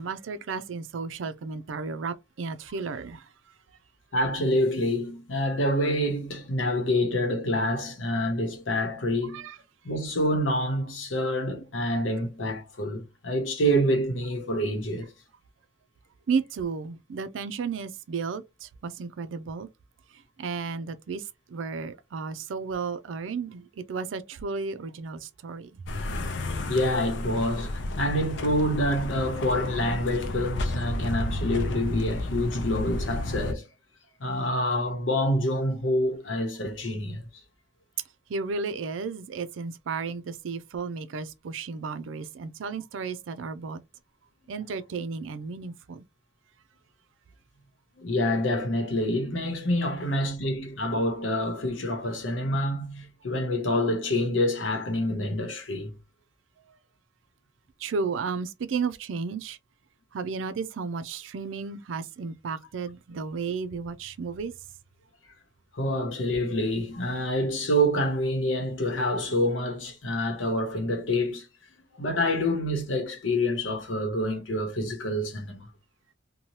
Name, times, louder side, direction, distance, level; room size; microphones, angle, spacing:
voice 1, 0.0-3.3 9.3-9.6 16.3-19.7 20.4-25.8 26.6-26.7 38.3-43.8 44.5-46.0 57.8-59.6 60.1-64.5, right 5 dB, 85° right, 0.4 m, -33 dB
voice 2, 4.1-9.4 9.8-15.1 26.7-33.7 34.2-37.2 48.0-55.9 65.7-71.5 71.9-75.7, left 1 dB, 85° left, 0.9 m, -27 dB
sound 1, 25.9-33.5, left 2 dB, 65° left, 0.4 m, -32 dB
2.8 x 2.2 x 3.0 m
head